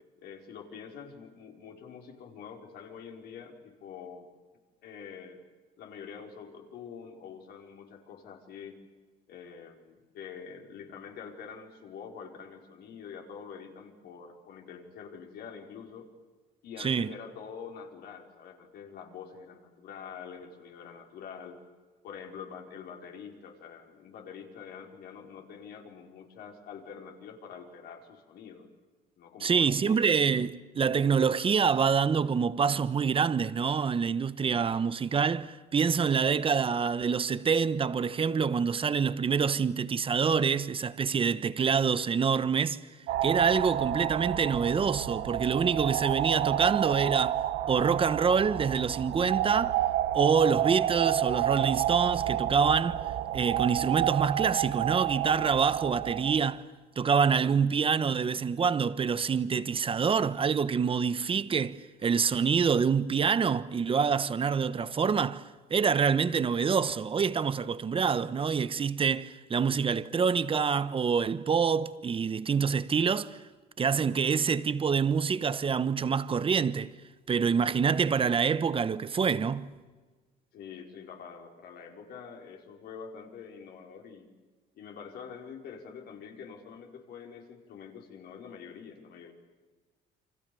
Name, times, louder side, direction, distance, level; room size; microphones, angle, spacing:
voice 1, 0.2-4.3 4.8-5.4 5.8-8.8 9.3-16.1 16.6-21.6 22.0-28.7 29.2-30.0 80.5-84.3 84.7-89.3, left 6 dB, 70° left, 5.1 m, -46 dB
voice 2, 16.8-17.1 29.4-42.8 43.2-47.4 47.7-49.8 50.1-53.0 53.3-56.6 57.0-73.4 73.8-76.9 77.3-79.7, right 6 dB, 30° right, 1.2 m, -26 dB
sound 1, 43.1-56.4, right 12 dB, 80° right, 1.5 m, -30 dB
29.0 x 26.0 x 7.1 m
cardioid pair, 110°, 17 cm